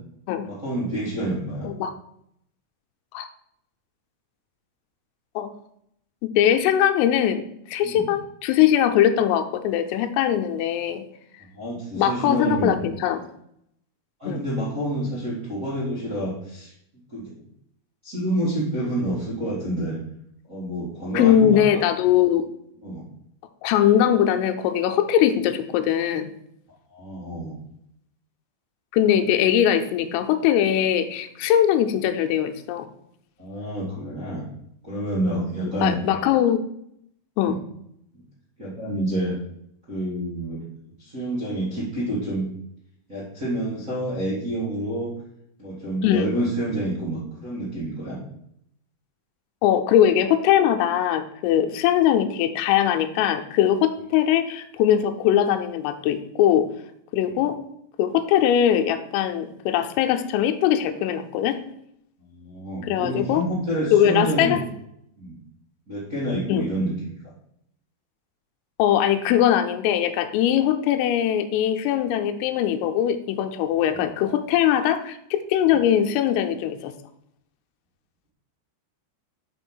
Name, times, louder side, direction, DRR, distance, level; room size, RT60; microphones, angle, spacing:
voice 1, 0.4-1.7 7.8-8.1 11.4-12.8 14.2-16.7 17.1-17.3 18.0-20.0 20.5-21.8 22.8-23.1 26.9-27.6 29.2-29.3 33.4-34.5 34.8-36.0 37.4-37.6 38.6-39.4 39.9-40.6 41.0-42.5 43.1-45.1 45.6-48.2 57.3-57.4 62.2-64.6 65.2-65.4 65.9-66.9 73.9-74.1, right 1 dB, 40° right, -8 dB, 1.1 m, -28 dB
voice 2, 6.2-11.0 12.0-13.2 14.3-14.4 21.1-22.5 23.6-26.3 28.9-32.9 35.6-36.6 37.4-37.6 46.0-46.3 49.6-56.7 57.1-57.6 58.0-61.6 62.8-63.4 63.9-64.6 66.5-66.6 68.8-76.9, left 10 dB, 85° left, 7 dB, 3.3 m, -21 dB
6.2 x 5.7 x 6.1 m, 0.73 s
omnidirectional pair, 5.8 m